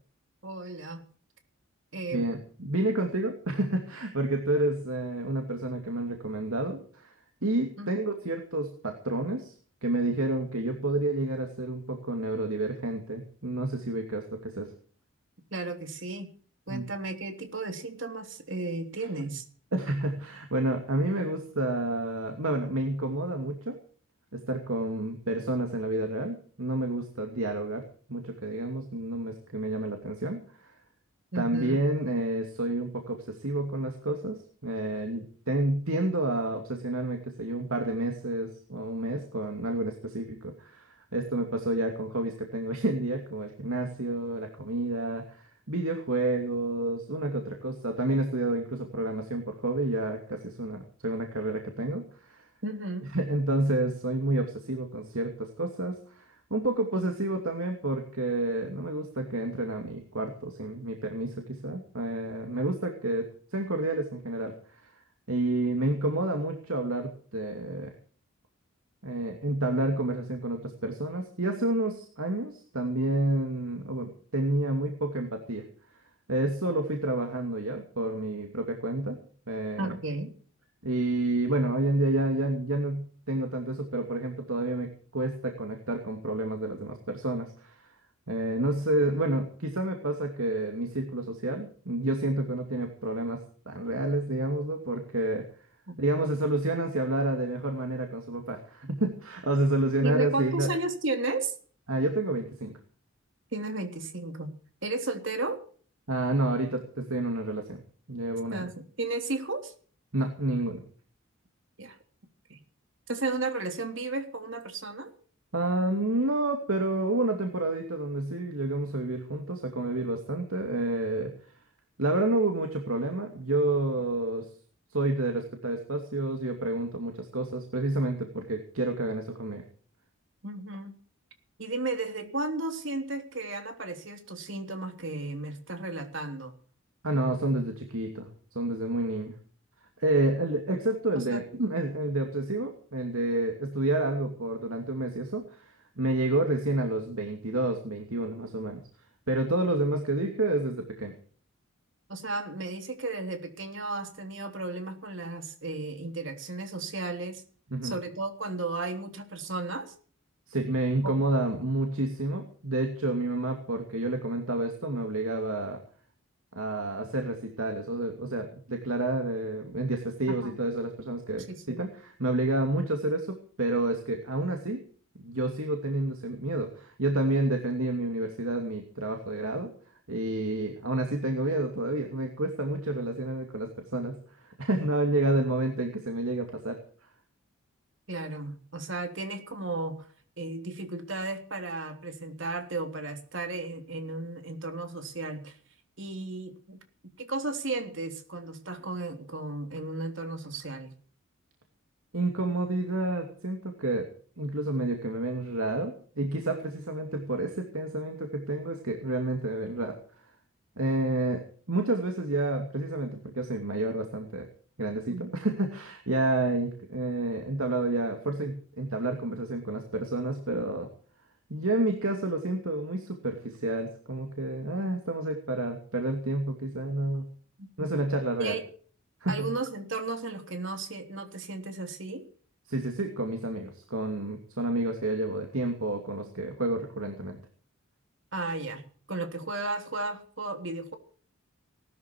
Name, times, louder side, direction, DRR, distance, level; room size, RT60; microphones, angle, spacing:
voice 1, 0.4-1.0 1.9-2.2 7.8-8.1 15.5-16.3 16.7-19.4 31.3-31.8 52.6-53.1 79.8-80.3 95.9-96.0 100.0-101.5 103.5-104.5 104.8-105.6 108.5-109.7 111.8-112.0 112.5-112.6 113.1-115.1 130.4-131.0 131.6-136.5 141.1-141.4 152.1-157.4 157.8-159.9 161.0-161.2 170.3-170.6 171.5-171.8 188.1-190.1 190.4-195.6 196.0-196.8 197.2-200.9 215.1-215.5 227.6-228.0 228.4-228.6 229.3-232.2 238.3-238.8 239.1-241.0, right 2 dB, 65° right, 6 dB, 3.3 m, -34 dB
voice 2, 2.1-7.1 7.4-9.5 9.8-14.7 16.7-16.8 19.7-23.8 24.3-27.8 28.1-30.7 31.4-45.4 45.7-52.4 53.1-56.3 56.5-64.5 64.8-64.9 65.3-67.9 69.0-75.7 76.3-79.2 79.5-80.0 80.8-87.7 88.3-95.4 96.0-100.7 101.9-102.8 106.1-107.8 108.1-108.7 110.1-110.8 115.5-121.3 122.0-124.5 124.9-129.6 137.0-139.3 140.0-148.8 149.3-151.1 157.7-157.9 160.5-165.8 166.5-174.8 175.2-179.7 180.1-186.8 202.1-204.1 204.4-210.0 210.8-211.4 211.7-214.5 214.8-220.9 221.5-227.3 227.8-228.6 229.2-229.5 232.7-237.4, right 2 dB, 85° right, 4 dB, 2.7 m, -29 dB
19.0 x 13.0 x 4.7 m, 0.44 s
head